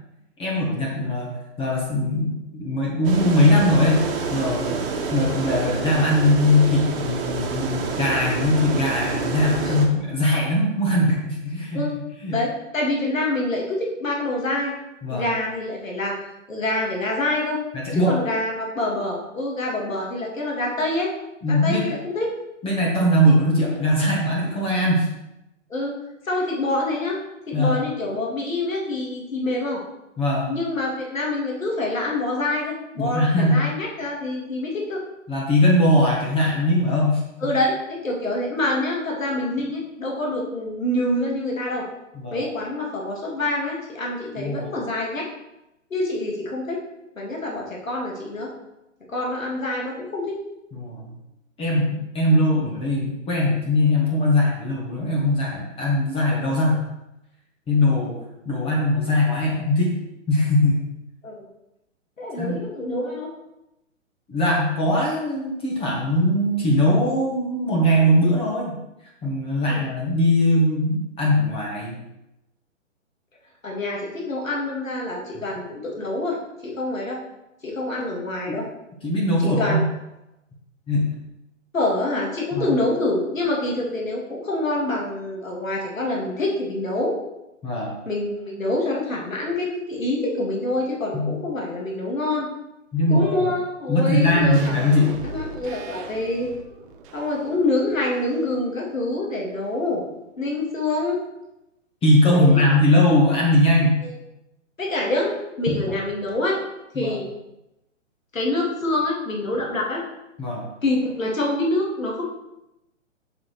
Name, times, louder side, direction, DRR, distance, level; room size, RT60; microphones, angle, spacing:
voice 1, 0.4-1.3 1.6-4.0 4.3-4.8 5.1-11.9 12.2-12.3 15.0-15.3 17.7-18.2 21.4-21.9 22.6-25.1 27.5-27.8 30.2-30.5 33.0-33.6 35.3-37.2 42.1-42.4 44.4-44.7 50.7-51.1 51.6-56.8 57.7-58.1 58.4-59.9 60.3-60.8 62.4-62.6 64.3-68.7 69.2-72.0 78.5-78.6 79.0-79.8 80.9-81.1 82.5-82.7 87.6-87.9 91.1-91.3 92.9-93.5 93.9-95.2 102.0-103.9 106.9-107.2 110.4-110.6, left 1 dB, 15° left, -2 dB, 1.3 m, -20 dB
sound 1, 3.0-9.9, right 4 dB, 45° right, 1.6 m, -28 dB
voice 2, 12.3-14.7 15.1-16.1 16.5-17.6 17.9-21.1 21.5-22.3 25.7-25.9 26.3-27.2 27.5-29.8 30.5-35.0 37.4-41.8 42.3-45.3 45.9-46.8 47.2-48.5 49.1-50.4 61.2-61.5 62.2-63.3 69.7-69.8 73.6-76.4 76.6-77.2 77.6-78.7 79.4-79.8 81.7-87.1 88.1-92.5 93.1-94.7 95.2-96.5 97.1-100.0 100.4-101.2 102.3-102.8 104.0-104.1 104.8-105.3 105.6-106.6 106.9-107.2 108.3-110.0 110.8-112.2, left 2 dB, 90° left, -2 dB, 2.3 m, -26 dB
sound 2, 94.2-98.7 99.0-99.1, right 3 dB, 25° right, 0.9 m, -38 dB
7.4 x 7.1 x 3.3 m, 0.92 s
hypercardioid pair, 135°, 39 cm